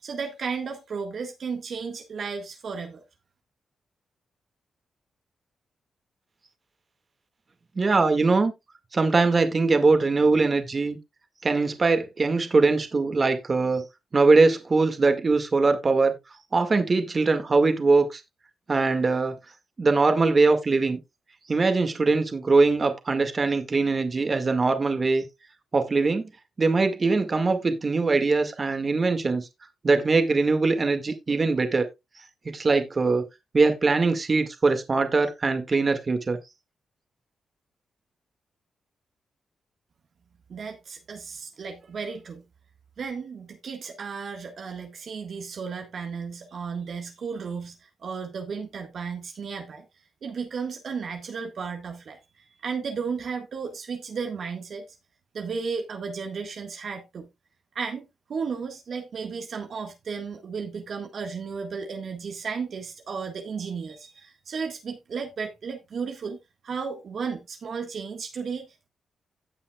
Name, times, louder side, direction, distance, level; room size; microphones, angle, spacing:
voice 1, 0.0-3.0 40.5-42.4 43.0-49.8 50.2-54.8 55.3-57.3 57.7-66.4 66.6-68.9, right 5 dB, 65° right, 1.6 m, -34 dB
voice 2, 7.8-8.5 8.9-11.0 11.4-13.8 14.1-16.2 16.5-18.2 18.7-19.4 19.8-21.0 21.5-25.2 25.7-26.3 26.6-29.5 29.8-31.9 32.5-33.2 33.5-36.4, right 3 dB, 40° right, 1.9 m, -22 dB
17.0 x 5.7 x 2.3 m
cardioid pair, 75°, 0 cm